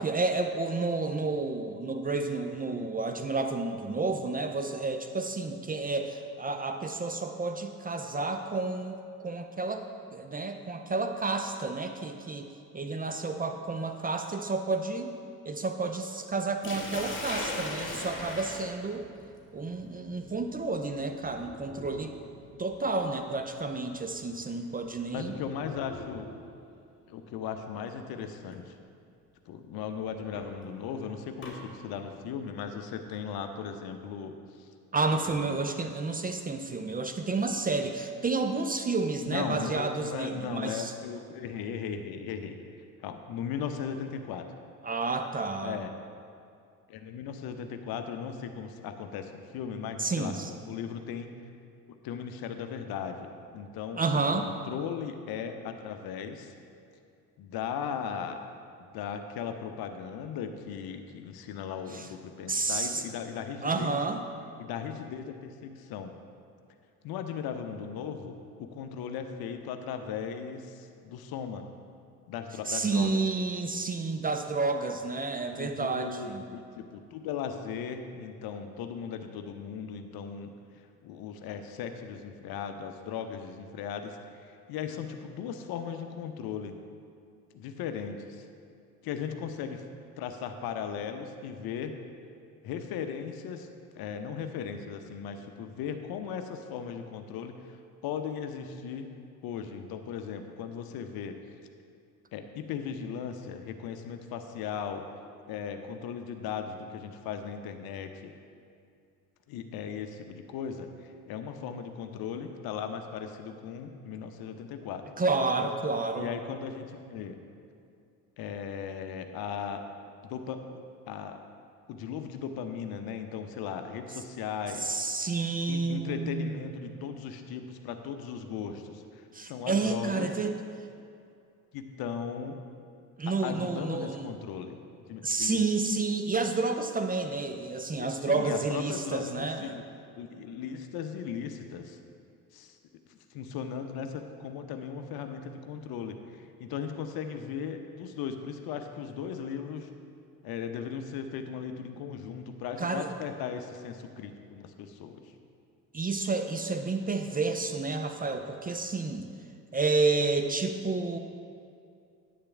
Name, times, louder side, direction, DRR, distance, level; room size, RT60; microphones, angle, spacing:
voice 1, 0.0-9.9 10.1-12.5 12.7-15.1 15.4-19.0 19.5-22.1 22.6-25.4 34.9-40.9 44.8-45.8 50.0-50.5 54.0-54.5 61.9-62.1 62.5-63.0 63.6-64.2 72.7-76.4 115.2-116.3 124.8-126.6 129.3-130.6 133.2-134.3 135.2-139.7 152.8-153.1 155.9-159.3 159.7-161.2, right 3 dB, 20° right, 6 dB, 0.6 m, -30 dB
Sink (filling or washing), 16.6-26.6 27.7-28.0 28.5-28.6 30.1-31.6, left 2 dB, 25° left, 2.0 m, -41 dB
voice 2, 25.1-26.3 27.1-28.7 29.5-34.7 35.3-35.6 39.3-42.6 43.0-44.5 45.6-45.9 46.9-51.3 51.9-54.0 54.3-56.5 57.4-58.4 58.9-64.0 64.6-66.1 67.0-71.6 72.3-73.2 75.6-80.5 81.0-86.7 87.5-88.4 89.0-89.8 90.2-92.0 92.6-93.7 93.9-97.8 98.0-99.1 99.4-101.3 102.3-105.0 105.5-108.3 109.5-115.0 115.6-115.7 116.2-117.4 118.4-119.8 120.2-121.4 121.9-125.0 125.7-130.3 131.7-132.6 133.3-134.8 135.1-135.6 138.0-139.8 140.2-142.0 142.5-142.8 143.1-149.9 150.4-155.2, left 7 dB, 50° left, 7 dB, 0.9 m, -37 dB
9.9 x 9.6 x 3.4 m, 2.4 s
hypercardioid pair, 60°, 46 cm